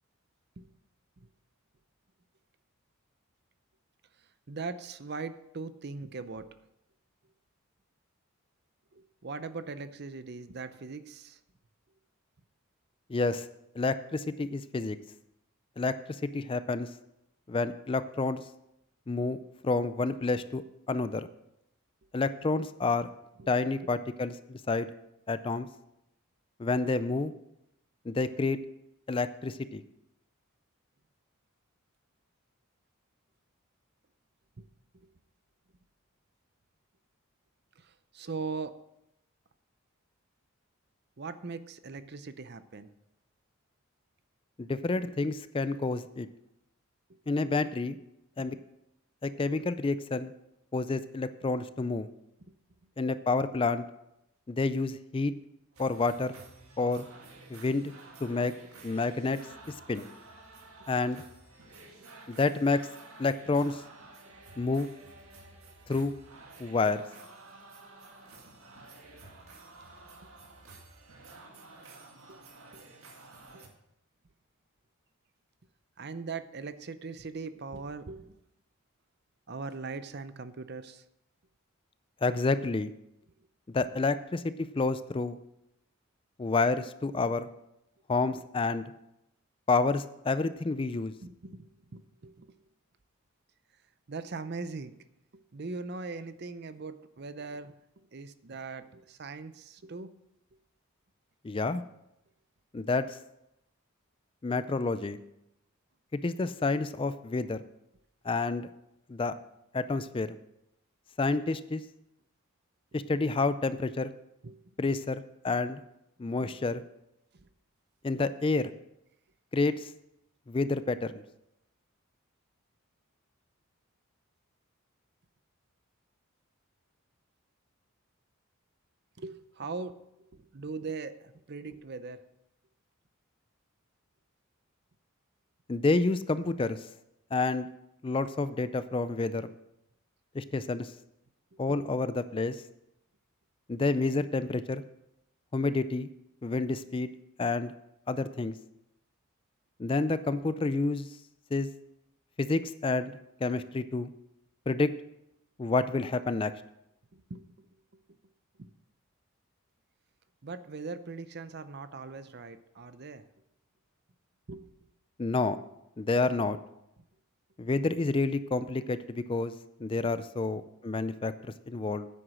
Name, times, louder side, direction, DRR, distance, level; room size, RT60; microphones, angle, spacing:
voice 1, 4.5-6.5 8.9-11.4 23.4-23.5 34.6-34.7 37.8-38.7 41.2-42.9 48.5-48.6 72.3-72.4 72.7-72.8 73.5-73.7 76.0-78.4 79.5-81.0 91.2-92.5 94.1-94.9 95.3-97.7 98.1-100.1 114.4-114.6 116.3-116.6 117.3-117.5 129.2-130.0 130.3-132.2 141.5-141.9 157.1-157.4 158.6-158.7 160.4-163.2 164.5-164.7, right 4 dB, 50° right, 12 dB, 0.6 m, -40 dB
voice 2, 13.1-13.5 13.8-15.0 15.8-16.0 16.2-16.9 17.5-18.4 19.1-19.4 19.6-20.6 20.9-21.3 22.1-23.1 23.5-24.9 25.3-25.7 26.6-27.3 28.1-28.6 29.1-29.8 44.6-46.3 47.3-48.0 48.4-48.6 49.2-50.3 50.7-52.1 53.0-53.8 54.5-55.3 55.8-56.3 56.8-57.0 57.5-57.9 58.2-58.5 58.8-59.4 59.7-60.0 60.9-61.2 62.3-62.8 63.2-63.8 64.6-64.9 65.9-66.1 66.6-67.0 82.2-82.9 83.7-85.4 86.4-87.5 88.1-88.8 89.7-91.1 101.4-101.8 102.7-103.2 104.4-105.2 106.1-107.6 108.2-108.7 109.1-109.3 109.7-110.3 111.2-111.8 112.9-114.1 114.8-115.8 116.2-116.8 118.0-118.7 119.5-119.9 120.5-121.2 135.7-136.9 137.3-137.7 138.0-139.5 140.3-140.9 141.6-142.6 143.7-144.8 145.5-146.1 146.4-147.1 147.4-147.7 148.1-148.5 149.8-151.1 151.5-151.7 152.4-154.1 154.7-154.9 155.6-156.5 165.2-165.6 166.0-166.6 167.6-169.5 169.8-172.1, left 3 dB, 25° left, 13 dB, 0.3 m, -29 dB
sound 1, 55.7-73.7, right 3 dB, 75° right, 2.0 m, -51 dB
9.9 x 7.9 x 6.3 m, 0.84 s
head